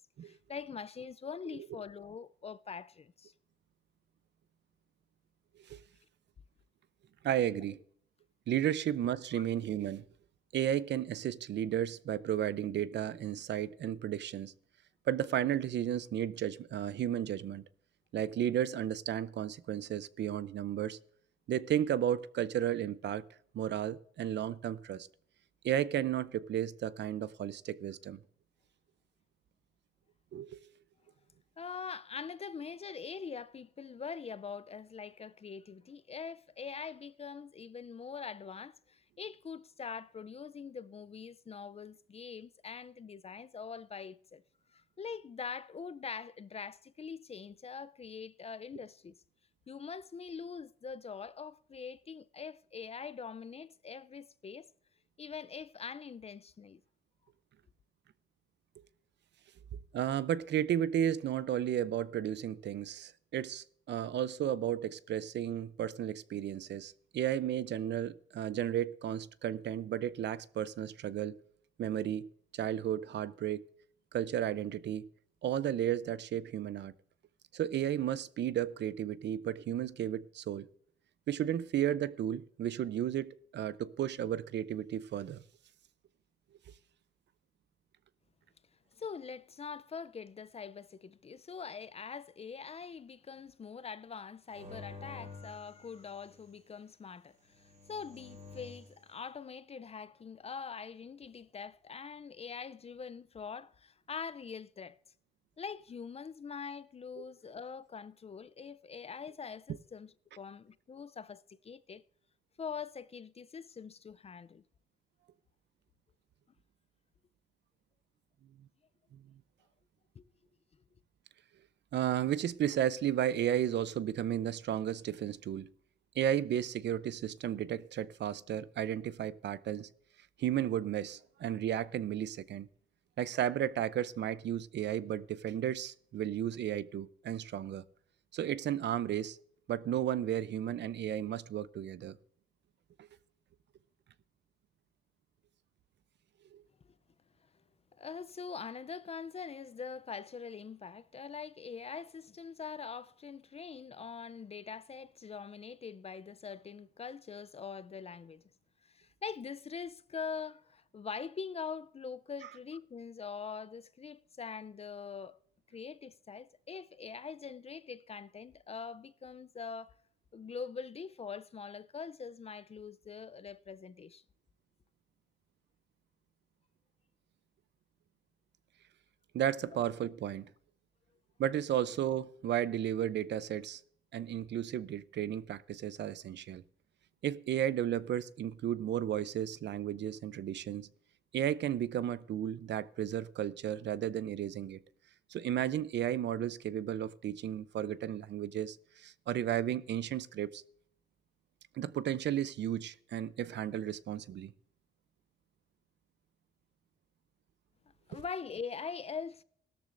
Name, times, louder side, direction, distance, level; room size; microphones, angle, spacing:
voice 1, 0.2-3.3 9.3-9.4 31.6-44.4 44.7-49.2 49.7-54.7 55.2-56.8 89.0-105.0 105.6-112.0 112.6-114.6 120.1-120.3 147.9-158.4 158.9-165.4 165.7-169.9 170.3-174.2 208.1-209.4, left 6 dB, 30° left, 0.5 m, -43 dB
voice 2, 7.2-7.8 8.5-10.0 10.5-14.5 15.1-17.6 18.1-21.0 21.5-23.3 23.5-25.1 25.6-28.2 30.3-30.6 59.9-71.4 71.8-73.6 74.1-75.1 75.4-76.9 77.5-80.7 81.3-85.4 107.2-107.3 121.9-125.7 126.2-129.9 130.4-132.7 133.2-137.8 138.3-139.4 139.7-142.1 143.0-143.1 146.5-146.6 179.3-180.5 181.4-183.8 184.1-186.6 187.2-190.9 191.3-194.8 195.3-200.6 201.7-204.5 208.1-208.2, right 10 dB, 60° right, 0.6 m, -33 dB
sound 1, 94.5-96.5 97.5-99.0, left 4 dB, 35° right, 3.6 m, -50 dB
17.0 x 13.0 x 2.6 m
cardioid pair, 90°, 20 cm